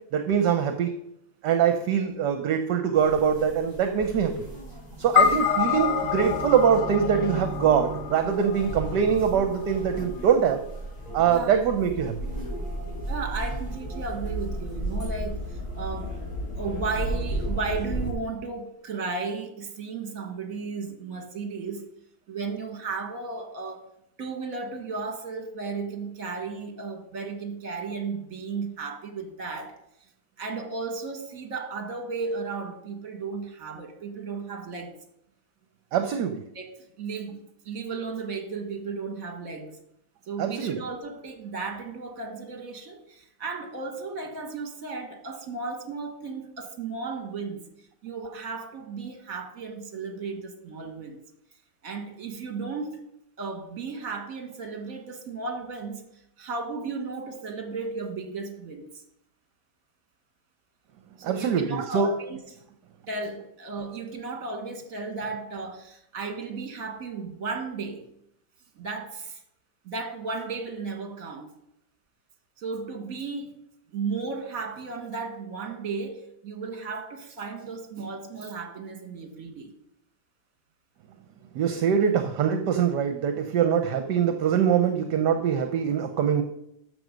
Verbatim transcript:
that means I'm happy, and I feel uh, grateful to God about that, and that makes me happy. So I think feeling grateful about things that you have got rather than being complaining about the things that you don't have, uh, that would make you happy. Yeah, I completely agree with you. You know, like, um, why why do you want to cry seeing somebody's Mercedes when you have a, a two wheeler to yourself where you can carry uh, where you can carry and being happy with that, and also see the other way around. People don't have it. People don't have legs. Absolutely. Like, leave leave alone the vehicle, people don't have legs. So we should Absolutely. also take that into a consideration. And also, like as you said, a small small things, a small wins, you have to be happy and celebrate the small wins. And if you don't uh, be happy and celebrate the small wins, how would you know to celebrate your biggest wins? So you Absolutely. cannot So always tell, uh, you cannot always tell that uh, I will be happy one day. That's that one day will never come. So to be more happy on that one day, you will have to find those small small happiness in every day. you said it one hundred percent right, that if you are not happy in the present moment, you cannot be happy in upcoming.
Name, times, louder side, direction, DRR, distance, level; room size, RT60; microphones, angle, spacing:
voice 1, 0.1-0.9 1.4-4.4 5.0-10.6 11.1-12.2 35.9-36.4 40.4-40.8 61.2-62.1 81.5-86.4, right 7 dB, 70° right, 7 dB, 1.4 m, -23 dB
sound 1, 2.9-18.1, right 1 dB, 45° left, 4.9 m, -35 dB
sound 2, 4.3-9.0, right 3 dB, 10° right, 1.8 m, -40 dB
sound 3, 5.2-9.7, left 7 dB, 70° left, 1.9 m, -27 dB
voice 2, 13.1-16.1 16.6-21.9 22.3-23.8 24.2-29.8 30.4-35.0 36.6-39.8 40.3-47.7 48.0-51.2 51.8-53.0 53.4-56.1 56.4-59.0 61.2-62.4 63.1-68.1 68.8-69.4 69.9-71.5 72.6-73.5 73.9-79.7, right 4 dB, 50° right, 5 dB, 2.0 m, -34 dB
12.5 x 6.9 x 5.1 m, 0.79 s
omnidirectional pair, 2.0 m